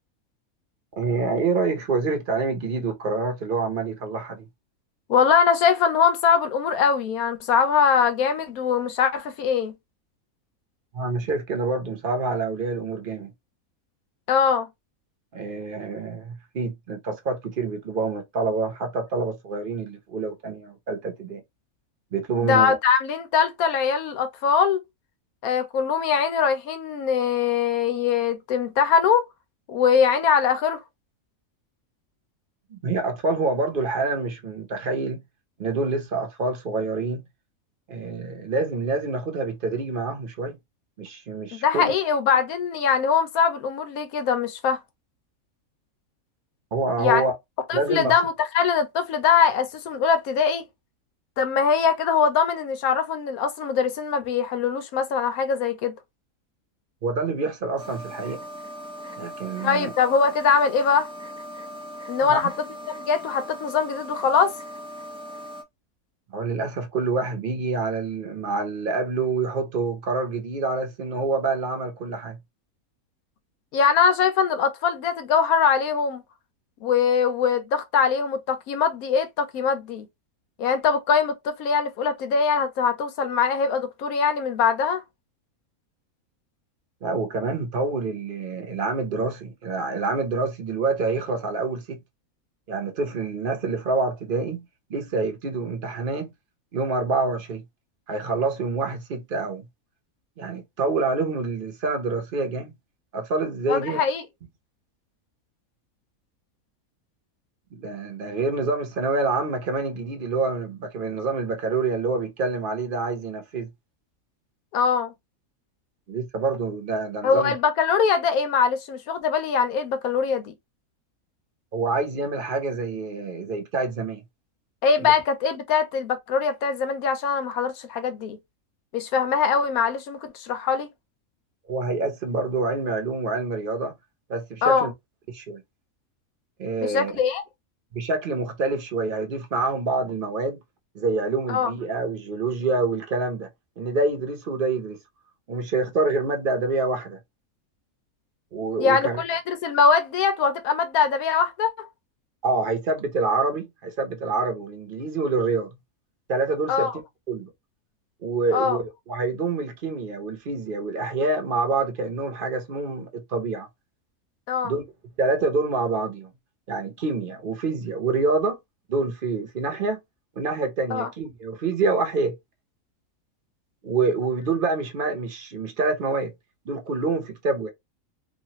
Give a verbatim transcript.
يعني ايه رأيك في وزير التعليم الجديد والقرارات اللي هو عمال يطلعها دي؟ والله انا شايفه ان هو مصعب الامور قوي، يعني مصعبها جامد ومش عارفه في ايه. انا شايف كده برضو مصعبة على اولياء الامور جامد. اه. آه، في تاسكات كتير بيطلبوها من الطلبة، حتى الطلبة الصغيرين اللي في اولى وتانية وتالتة ابتدائي بيطلبوا ده منهم. ده عاملين تالتة العيال الاطفال. آه كلهم يا عيني رايحين آه يتمتحنوا، ويا عيني على اخرهم. هي اطفال، هو برضو الحالة مش متخيل ان دول لسه اطفال صغيرين. آه، لازم لازم ناخدها بالتدريج معاهم شوية. مش مش ده كل. حقيقي، وبعدين يعني هو مصعب الامور ليه كده؟ مش فاهم. هو يعني هو لازم الطفل ده نص. متخيل ان الطفل ده هيأسسه من اولى ابتدائي؟ طب ما هي كده هو ضامن ان مش عارفه ان الاصل المدرسين ما بيحللوش مثلا او حاجه زي كده؟ هو ده اللي بيحصل اصلا في الحقيقة، لكن طيب، آه، طب هو كده عمل ايه بقى؟ ان هو انا نعم. حطيت نظام جديد وحطيت نظام جديد وخلاص. هو للأسف كل واحد بيجي على ال... مع اللي قبله ويحطوا قرار جديد على أساس إن هو بقى اللي عمل كل حاجة. يعني انا شايفه ان الاطفال ديت الجو حر عليهم، و... والضغط عليهم، والتقييمات دي ايه التقييمات دي؟ يعني انت بتقيم الطفل يعني في اولى ابتدائي، يعني هت... هتوصل معاه هيبقى دكتور يعني من بعدها؟ لا، وكمان طول ال- العام الدراسي. العام الدراسي دلوقتي هيخلص على أول ست. يعني طفل الناس اللي في رابعة ابتدائي لسه هيبتدوا امتحانات يوم أربعة وعشرين، هيخلصوا يوم واحد ستة، أو يعني طول عليهم السنة الدراسية جامد. أطفال اه، زي ده دي مش- حقيقي. ده, ده غير نظام الثانوية العامة كمان الجديد اللي هو بك- نظام البكالوريا اللي هو بيتكلم عليه ده عايز ينفذه. اه. لسه برضو ده ده هو نظام. البكالوريا ده ايه؟ معلش مش واخده بالي، يعني ايه البكالوريا دي؟ هو عايز يعمل حاجة زي زي بتاعة زمان. ايه اللي بقى كانت ايه بتاعه البكالوريا بتاعه زمان دي؟ عشان انا ما حضرتش الحاجات دي، مش فاهماها قوي. معلش ممكن تشرحها لي؟ هو هيقسم برضو علم علوم وعلم رياضة، بس بشكل اه. مختلف شوية. بشكل آه، ايه؟ بشكل مختلف شوية هيضيف معاهم بعض المواد زي علوم اه. البيئة والجيولوجيا والكلام ده، إن ده يدرسه وده يدرسه، ومش هيختار غير مادة أدبية واحدة. و- يعني وكمان كله يدرس المواد ديت وهتبقى مادة أدبية واحدة؟ اه هيثبت العربي هيثبت العربي والإنجليزي والرياضة. الثلاثة دول ثابتين اه. في كله. و- اه. و- وهيضم الكيمياء والفيزياء والأحياء مع بعض كأنهم حاجة اسمهم الطبيعة. اه. دول الثلاثة دول مع بعضهم، يعني كيمياء وفيزياء ورياضة، دول في في ناحية، والناحية التانية اه. كيمياء وفيزياء وأحياء. و- ودول بقى مش ما مش مش ثلاث مواد، دول كلهم في كتاب واحد.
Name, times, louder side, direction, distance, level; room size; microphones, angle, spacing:
voice 1, 1.0-4.5 10.9-13.3 15.3-21.4 22.1-22.7 32.7-35.2 35.6-37.2 37.9-40.6 41.0-41.9 46.7-47.4 47.7-48.1 57.0-58.4 59.2-59.9 62.2-62.5 66.3-72.4 87.0-92.0 92.7-94.6 94.9-96.3 96.7-97.6 98.1-99.7 100.4-102.7 103.1-104.0 107.7-113.7 116.1-117.5 121.7-124.2 125.0-125.1 131.7-134.0 134.3-134.9 135.3-135.6 136.6-137.1 137.9-140.6 140.9-143.5 143.8-145.0 145.5-147.2 148.5-149.2 152.4-155.7 156.3-156.9 157.3-157.5 158.2-163.7 164.6-164.8 165.2-166.3 166.7-168.6 168.9-170.0 170.4-172.4 173.8-176.3 176.7-177.7, right 3 dB, 45° right, 0.8 m, -26 dB
voice 2, 5.1-9.7 14.3-14.7 22.4-24.8 25.4-29.3 29.7-30.8 41.6-44.8 47.0-47.2 47.7-50.6 51.4-55.9 59.6-61.1 62.1-62.5 63.0-64.5 73.7-76.2 76.8-80.1 80.6-85.0 103.7-104.2 114.7-115.1 117.2-120.5 124.8-128.4 128.9-130.9 134.6-134.9 136.8-137.4 141.5-141.7 148.8-151.9 156.7-156.9 158.5-158.8 164.5-164.7 170.9-171.1, left 6 dB, 80° left, 1.1 m, -22 dB
sound 1, 57.8-65.6, equal, 5° right, 0.4 m, -39 dB
3.0 x 2.5 x 2.9 m
omnidirectional pair, 1.5 m